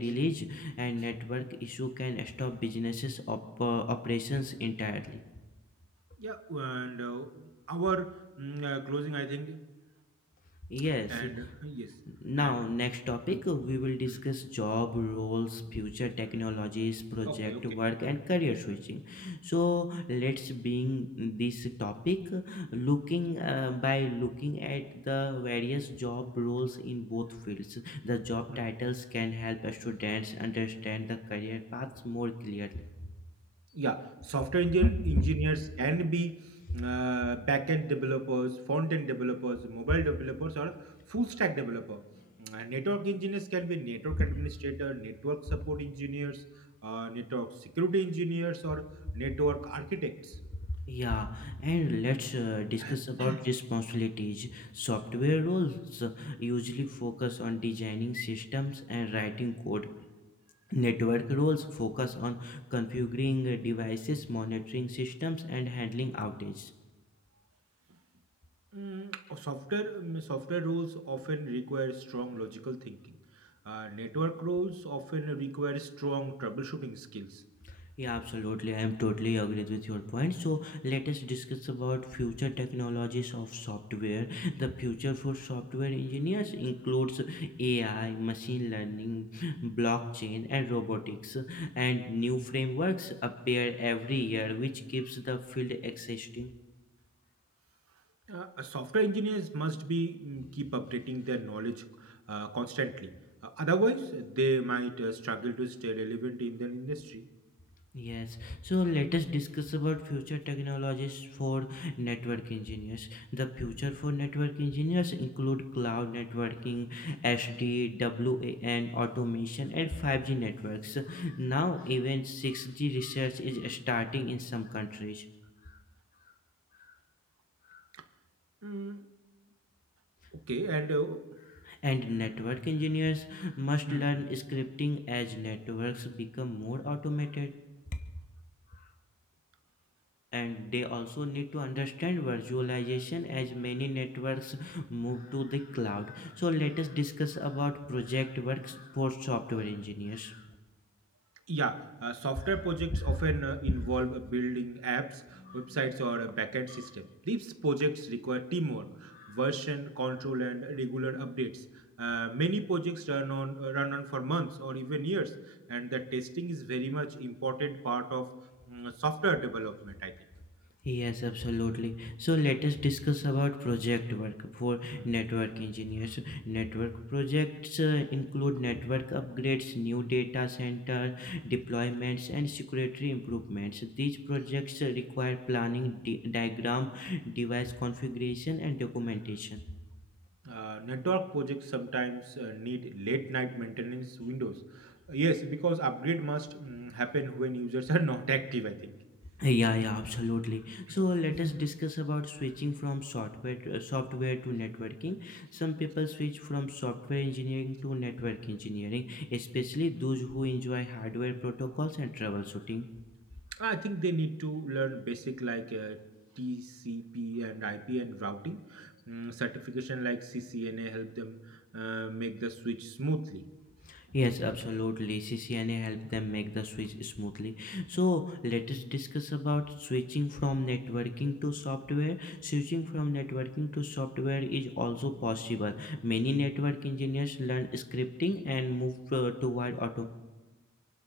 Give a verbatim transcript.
delays and network issue can stop businesses op- uh, operations entirely. Yeah, and uh, our mm, uh, closing, I think, Yes. and yes, Now, and next topic, we will hmm. discuss job roles, future technologies, Okay, project okay. work, and career switching. So, let's bring this topic looking uh, by looking at the various job roles in both fields. The job titles can help students understand the career paths more clearly. Yeah, software engin- engineers can be uh, backend developers, front-end developers, mobile developers, or full-stack developer. Uh, network engineers can be network administrator, network support engineers, uh, network security engineers, or network architects. Yeah, and let's uh, discuss about responsibilities. Software roles uh, usually focus on designing systems and writing code. Network roles focus on configuring uh, devices, monitoring systems, and handling outages. Mm, software um, software roles often require strong logical thinking. Uh, network roles often require strong troubleshooting skills. Yeah, absolutely. I am totally agreed with your point. So let us discuss about future technologies of software. The future for software engineers includes A I, machine learning, blockchain, and robotics. And new frameworks appear every year, which keeps the field existing. Uh, uh, software engineers must be mm, keep updating their knowledge uh, constantly. Uh, otherwise, they might uh, struggle to stay relevant in their industry. Yes, so let us discuss about future technologies for network engineers. The future for network engineers include cloud networking, S D, W A N, automation, and five G networks. Now, even six G research is starting in some countries. Mm, okay, and uh, And network engineers must learn hmm. scripting as networks become more automated. And they also need to understand virtualization as many networks move to the cloud. So let us discuss about project works for software engineers. Yeah, uh, software projects often uh, involve uh, building apps, websites, or a backend system. These projects require teamwork, version control, and regular updates. Uh, many projects run on uh, run on for months or even years, and the testing is very much important part of mm, software development, I think. Yes, absolutely. So let us discuss about project work for network engineers. Network projects uh, include network upgrades, new data center deployments, and security improvements. These projects uh, require planning, di- diagram, device configuration, and documentation. Uh, network projects sometimes uh, need late night maintenance windows. Yes, because upgrade must mm, happen when users are not active, I think. Yeah, yeah, absolutely. So let us discuss about switching from software to, uh, software to networking. Some people switch from software engineering to network engineering, especially those who enjoy hardware protocols and troubleshooting. I think they need to learn basic like uh, T C P and I P and routing. Mm, certification like C C N A help them uh, make the switch smoothly. Yes, absolutely. C C N A help them make the switch smoothly. So let us discuss about switching from networking to software. Switching from networking to software is also possible. Many network engineers learn scripting and move uh, toward auto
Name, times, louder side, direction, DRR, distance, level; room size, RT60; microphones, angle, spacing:
voice 1, 0.0-5.2 10.7-11.5 12.2-32.8 50.9-59.8 60.7-66.7 77.7-96.5 107.9-125.2 126.8-126.9 127.7-127.8 131.6-137.5 137.9-138.0 140.3-150.5 155.5-155.6 156.0-156.2 156.7-156.9 159.1-159.4 170.8-189.6 199.4-212.9 223.9-240.0, left 2 dB, 40° left, 8 dB, 1.0 m, -32 dB
voice 2, 6.2-9.6 11.1-11.9 12.4-12.6 13.3-13.4 14.0-14.2 16.3-16.4 17.3-17.6 28.5-28.6 33.7-36.4 36.7-40.8 41.1-42.0 42.4-46.4 46.8-48.8 49.1-50.4 52.8-53.4 68.7-73.2 73.6-77.4 98.3-103.1 103.4-107.3 128.6-129.0 130.5-131.3 133.9-134.2 151.5-161.6 162.0-168.3 168.7-170.1 171.7-171.8 174.9-175.0 176.6-176.7 190.4-198.9 201.4-201.5 213.6-216.0 216.4-223.5, right 3 dB, 85° right, 9 dB, 1.2 m, -33 dB
26.5 x 12.0 x 4.1 m, 1.2 s
head